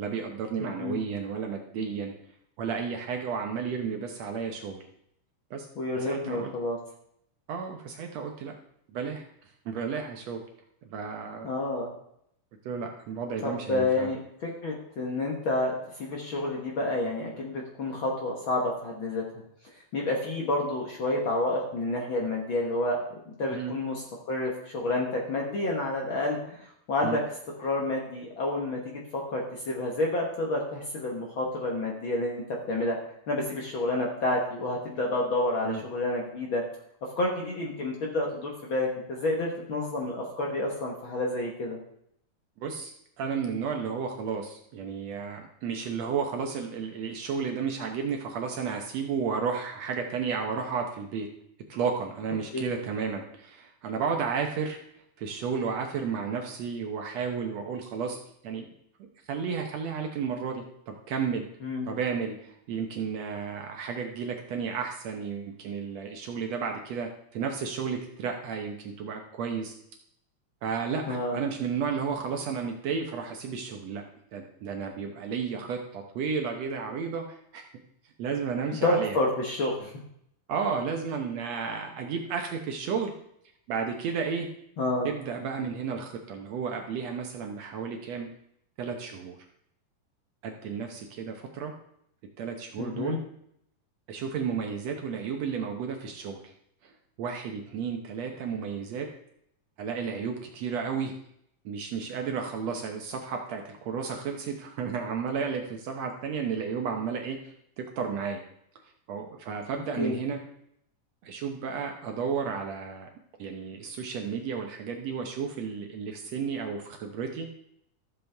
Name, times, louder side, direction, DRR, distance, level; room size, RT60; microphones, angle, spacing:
voice 1, 0.0-2.1 2.6-4.8 5.5-5.7 6.0-6.5 7.5-8.5 8.9-9.2 9.7-10.4 10.9-11.5 12.7-14.1 23.5-23.7 27.0-27.2 35.6-35.8 42.6-42.9 43.2-51.3 51.7-54.8 55.2-58.2 58.4-58.7 59.3-61.5 61.9-69.7 70.6-74.0 74.3-77.6 78.2-79.2 80.5-83.1 83.7-84.5 85.0-88.3 88.8-89.4 90.4-91.7 92.4-93.2 94.1-96.5 96.8-96.9 97.2-99.1 99.8-101.1 101.7-108.4 109.1-110.4 111.2-113.1 113.4-117.5, right 6 dB, 70° right, 3 dB, 1.8 m, -32 dB
voice 2, 0.6-1.0 5.8-6.8 11.4-11.9 13.4-19.2 19.9-23.0 23.4-27.2 27.6-33.0 33.3-36.6 37.2-41.8 52.5-52.7 61.6-61.9 71.1-71.4 78.8-79.9 84.8-85.1 92.8-93.2 110.0-110.2, left 2 dB, 55° left, -1 dB, 1.6 m, -29 dB
13.5 x 7.5 x 3.4 m, 0.73 s
omnidirectional pair, 3.7 m